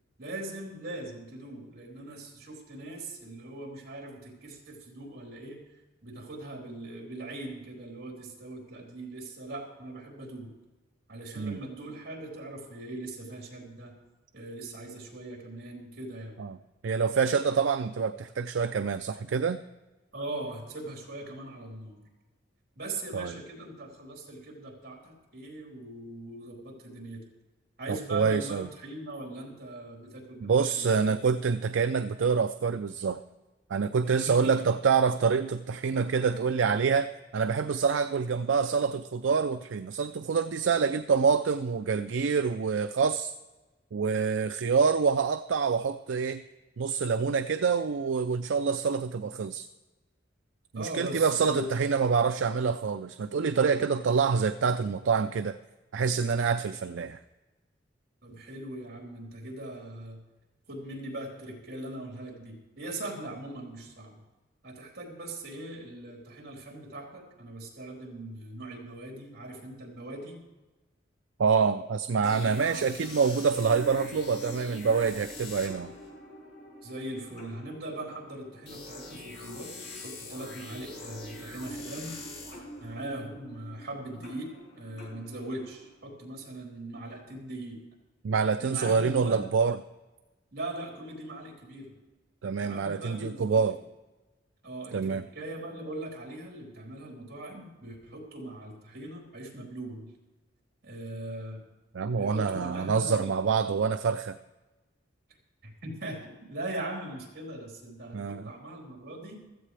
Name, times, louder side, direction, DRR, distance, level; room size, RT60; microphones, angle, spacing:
voice 1, 0.2-5.6 6.0-10.5 11.1-13.9 14.3-16.4 20.1-22.0 22.8-27.2 27.8-31.0 34.1-34.7 50.7-51.7 58.2-60.2 60.7-64.2 64.6-70.4 76.8-79.7 80.0-82.1 82.8-87.8 88.6-89.4 90.5-91.9 92.6-93.7 94.6-100.1 100.8-101.6 102.2-103.3 105.6-109.4, right 1 dB, 55° right, -1 dB, 3.9 m, -40 dB
voice 2, 16.8-19.6 23.1-23.3 27.9-28.7 30.4-33.2 33.7-43.3 43.9-46.4 46.8-49.6 50.7-55.6 55.9-57.2 71.4-75.9 88.2-89.8 92.4-93.8 94.9-95.2 101.9-104.4 108.1-108.5, right 5 dB, 75° right, 9 dB, 0.4 m, -26 dB
sound 1, 72.2-85.9, left 1 dB, 65° left, 5.5 m, -44 dB
15.5 x 14.0 x 3.3 m, 1.1 s
head